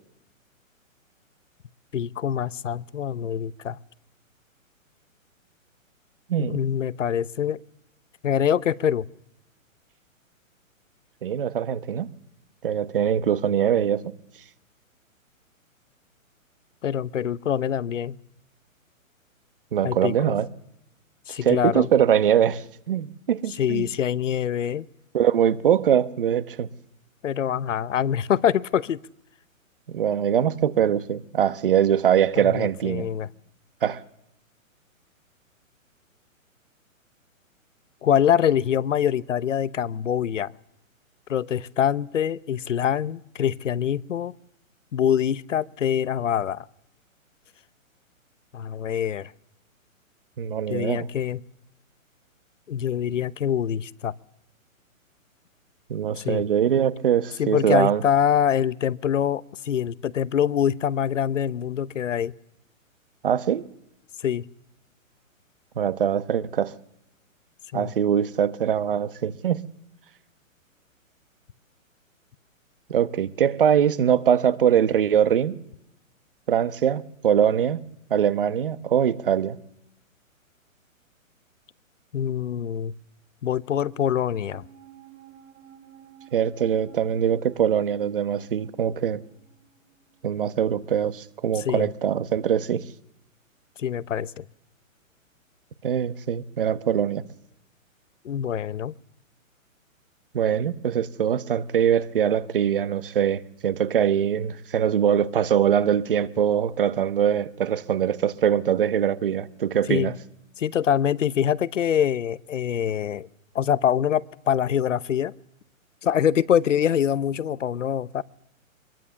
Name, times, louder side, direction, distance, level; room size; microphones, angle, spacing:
voice 1, 1.9-3.8 6.4-7.6 8.2-9.1 16.8-18.2 19.8-20.3 21.3-21.9 23.6-24.9 27.2-29.0 32.5-33.3 38.0-40.5 41.3-44.3 44.9-46.7 48.5-49.3 50.7-51.4 52.7-54.1 56.2-56.5 57.4-62.3 64.2-64.5 67.7-67.9 82.1-82.9 83.4-84.6 91.5-91.9 93.8-94.4 98.2-98.9 109.9-110.1 110.6-113.3 113.5-115.3 116.0-118.2, left 9 dB, 65° left, 0.9 m, -24 dB
voice 2, 11.2-12.1 12.6-14.0 19.7-20.5 21.4-23.9 25.1-26.7 29.9-33.1 33.8-34.0 50.4-51.1 55.9-58.0 63.2-63.6 65.8-66.7 67.7-69.6 72.9-75.6 76.5-77.8 78.1-79.6 86.3-89.2 90.2-92.8 95.8-97.2 100.3-110.1, right 9 dB, 40° right, 1.1 m, -22 dB
sound 1, 84.3-90.9 91.1-91.2, right 8 dB, 60° right, 3.7 m, -53 dB
24.5 x 21.5 x 7.1 m
hypercardioid pair, 170°, 41 cm